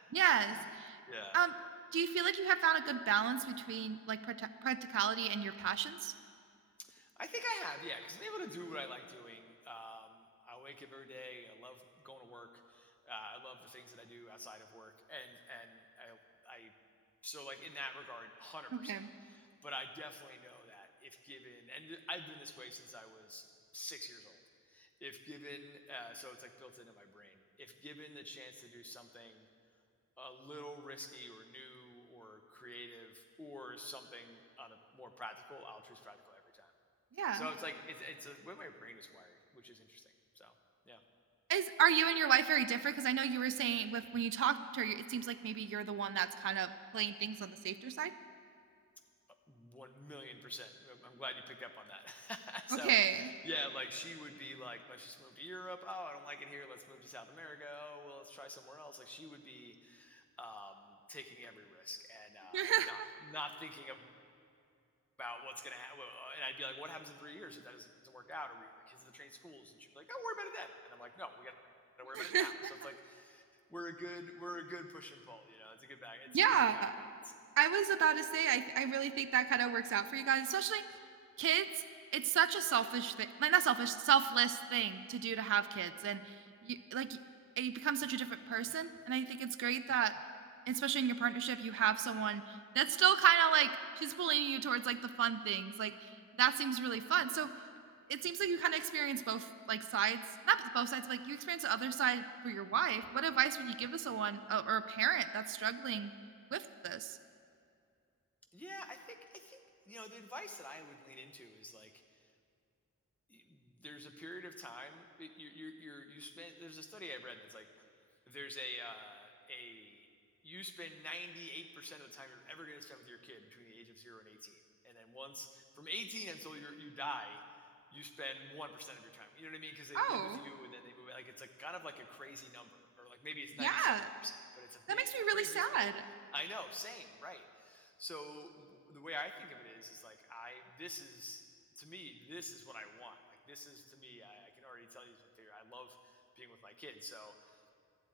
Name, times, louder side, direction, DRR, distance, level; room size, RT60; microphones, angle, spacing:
voice 1, 0.1-1.0 1.3-1.5 1.9-6.1 18.9-19.1 37.2-37.5 41.5-48.1 52.7-53.3 62.5-63.1 72.1-72.7 76.3-76.9 77.6-80.8 81.4-81.7 82.1-87.2 87.6-90.1 90.7-96.1 96.4-97.5 98.1-106.1 106.5-107.2 129.9-130.4 133.6-134.1 134.9-136.0, right 9 dB, 55° right, 13 dB, 0.4 m, -33 dB
voice 2, 1.1-1.4 6.8-16.2 16.4-16.7 17.2-23.4 23.7-24.4 24.7-29.5 30.2-36.7 37.3-40.1 40.3-40.5 40.9-41.0 49.5-64.1 65.2-71.5 72.0-73.4 73.7-77.2 88.6-88.9 108.5-109.6 109.9-111.9 113.3-117.7 118.3-120.1 120.4-127.4 127.9-134.0 134.2-135.9 136.3-141.4 141.8-147.3, left 1 dB, 5° left, 5 dB, 0.8 m, -48 dB
13.0 x 8.1 x 8.8 m, 2.4 s
head